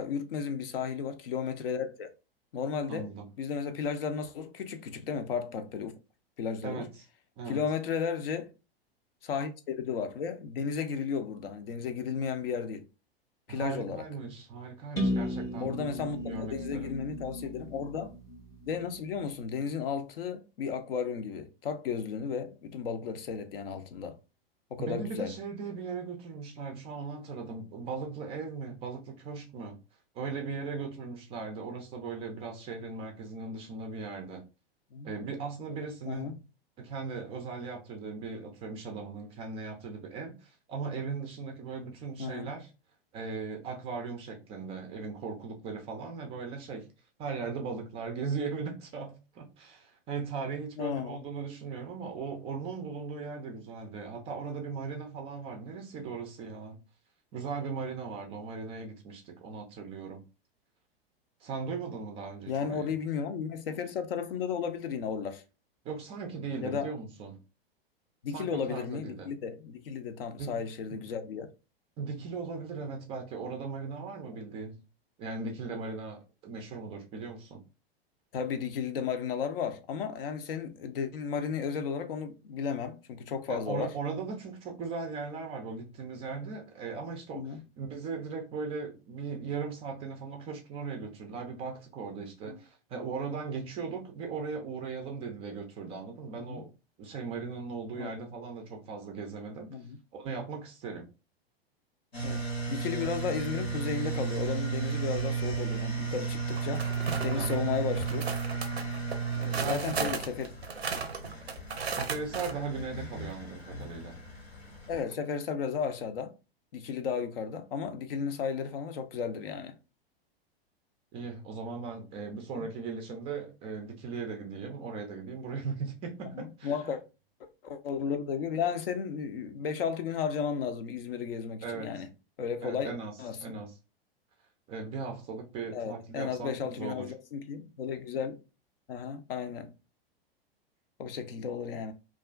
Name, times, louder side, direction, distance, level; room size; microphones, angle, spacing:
voice 1, 0.0-2.1 2.5-3.1 3.4-6.0 6.4-6.9 7.5-8.5 9.2-12.8 13.5-14.0 15.6-18.1 18.7-24.2 24.7-25.3 34.9-35.1 36.1-36.3 42.2-42.5 50.8-51.2 62.5-65.4 66.6-66.9 68.2-71.5 78.3-83.9 87.3-87.6 92.4-92.6 96.4-96.6 97.9-98.1 99.7-100.0 102.2-106.9 107.2-108.3 109.3-110.5 114.9-116.3 116.7-119.7 126.3-127.0 127.6-132.1 132.4-133.6 135.7-138.4 138.9-139.7 141.0-141.9, left 6 dB, 65° left, 0.5 m, -34 dB
voice 2, 2.9-3.3 6.6-6.9 7.4-7.6 13.5-15.7 16.2-16.9 24.8-29.8 30.1-34.4 35.0-36.4 36.8-42.7 43.1-46.9 47.2-56.8 57.3-60.2 61.4-62.9 65.8-67.4 68.3-69.3 70.4-70.6 70.9-71.0 72.0-74.7 75.2-77.6 83.5-96.7 97.0-99.7 100.1-101.0 107.3-107.7 109.5-110.1 111.9-114.1 121.1-126.9 131.6-132.0 132.6-133.1 133.4-133.7 134.7-137.1, right 4 dB, 20° right, 0.3 m, -38 dB
sound 1, 15.0-18.8, equal, 10° left, 0.6 m, -35 dB
sound 2, 102.1-115.0, right 5 dB, 85° left, 1.0 m, -34 dB
sound 3, 106.5-107.6 108.0-112.5, right 5 dB, 90° right, 0.5 m, -36 dB
2.3 x 2.3 x 2.3 m
figure-of-eight pair, 100°, 31 cm